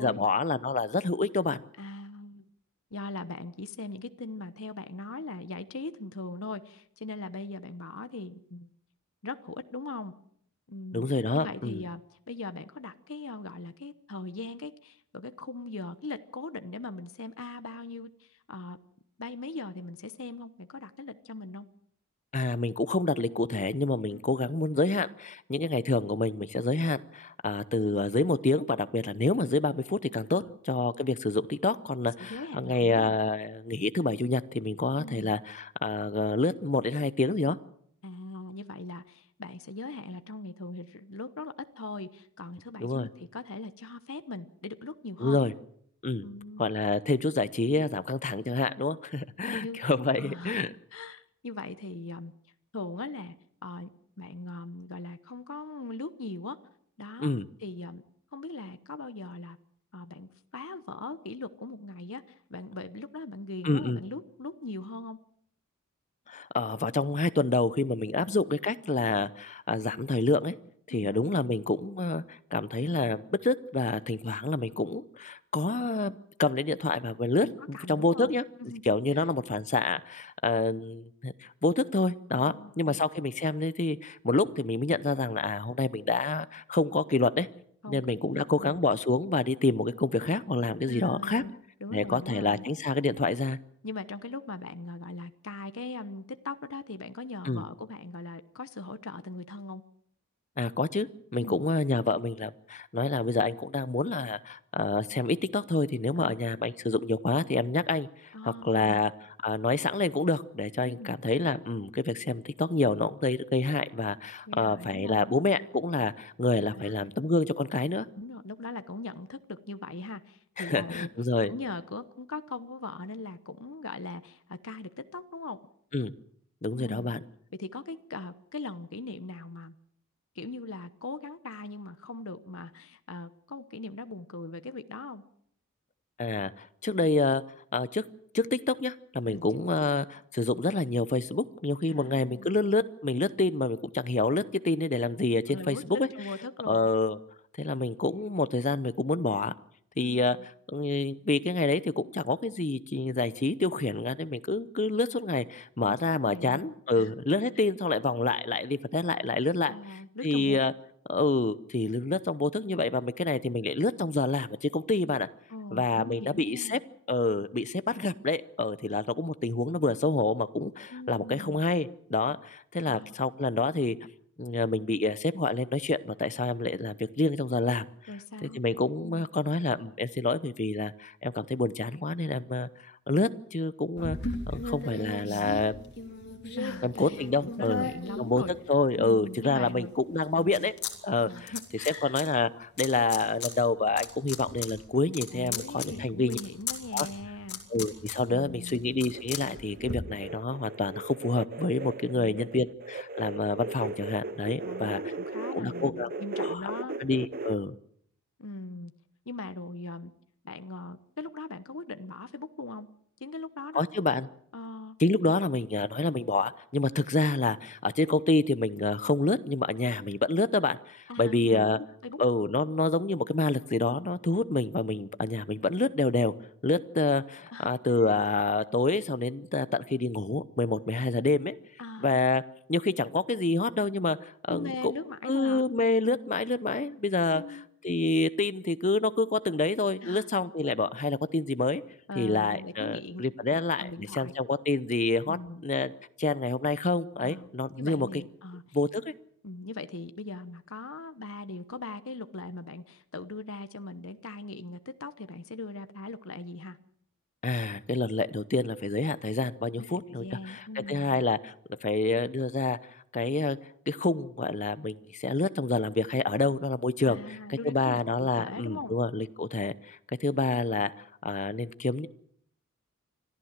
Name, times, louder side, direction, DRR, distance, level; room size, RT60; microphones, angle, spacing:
voice 1, 0.0-1.6 10.9-11.8 22.3-37.6 42.8-43.1 45.2-45.5 46.0-46.3 46.6-50.7 57.2-57.5 63.6-64.0 66.3-70.5 70.9-78.4 78.9-87.5 87.9-91.4 91.9-93.6 97.4-97.6 100.6-108.1 108.4-109.1 109.4-118.1 120.6-121.5 125.9-126.1 126.6-127.2 136.2-137.4 137.7-138.0 138.3-146.0 146.7-147.2 147.6-149.5 150.0-150.4 150.7-159.7 160.2-160.7 161.1-165.3 165.7-166.8 167.1-174.0 174.4-177.8 178.4-184.2 184.5-185.8 186.8-187.8 188.2-188.4 188.7-190.7 191.0-191.5 191.9-196.4 196.9-197.1 197.7-205.1 205.5-206.7 207.0-207.7 213.7-214.3 215.0-221.8 222.2-226.3 226.6-231.5 232.0-232.4 232.7-234.9 235.2-241.8 242.2-245.4 245.6-245.9 246.2-248.1 248.7-249.1 257.4-262.8 263.1-263.6 263.9-270.9 271.2-272.1, left 3 dB, 35° left, 16 dB, 0.8 m, -28 dB
voice 2, 1.8-2.5 2.9-8.7 9.2-10.1 10.7-11.1 11.3-12.0 12.3-18.8 19.2-21.7 24.1-24.2 30.3-30.5 32.2-33.1 35.0-35.3 38.0-45.4 46.2-46.9 49.5-49.8 50.2-50.6 50.9-52.3 52.7-53.3 53.6-53.9 54.2-56.6 57.0-57.3 57.6-58.0 58.3-59.6 59.9-62.2 62.5-65.2 68.1-68.3 70.9-71.1 77.4-79.2 82.3-83.0 87.8-88.8 90.9-91.5 91.8-92.7 93.8-99.8 101.4-101.6 106.2-106.4 108.3-109.0 110.8-111.2 114.5-115.3 116.7-117.1 118.1-121.1 121.4-125.6 126.7-127.1 127.5-129.7 130.3-135.2 139.3-139.4 141.9-142.5 145.5-146.8 149.9-150.3 155.9-156.0 156.2-156.7 157.0-157.1 159.7-160.6 165.5-166.8 170.9-171.6 172.9-173.2 178.1-178.6 179.0-179.3 185.1-185.6 186.6-188.6 189.0-189.9 190.4-190.7 191.2-192.2 195.3-197.6 198.3-198.8 202.1-202.5 204.6-207.0 208.4-208.9 209.3-210.1 210.4-212.9 213.2-213.8 214.5-215.0 221.1-222.2 227.5-227.7 231.8-232.1 234.5-235.6 237.3-237.7 240.0-240.3 242.1-243.2 243.5-244.3 245.3-245.6 247.2-247.5 247.8-248.8 249.4-256.8 259.8-261.2 267.1-269.0, left 3 dB, 70° left, 12 dB, 1.0 m, -40 dB
sound 1, 184.0-189.0 189.5-190.9 191.2-192.2 192.8-193.5 193.9-199.9, left 4 dB, 50° left, 3.6 m, -37 dB
sound 2, 198.8-207.6, right 3 dB, 40° right, 0.8 m, -37 dB
25.0 x 15.0 x 7.4 m, 0.63 s
head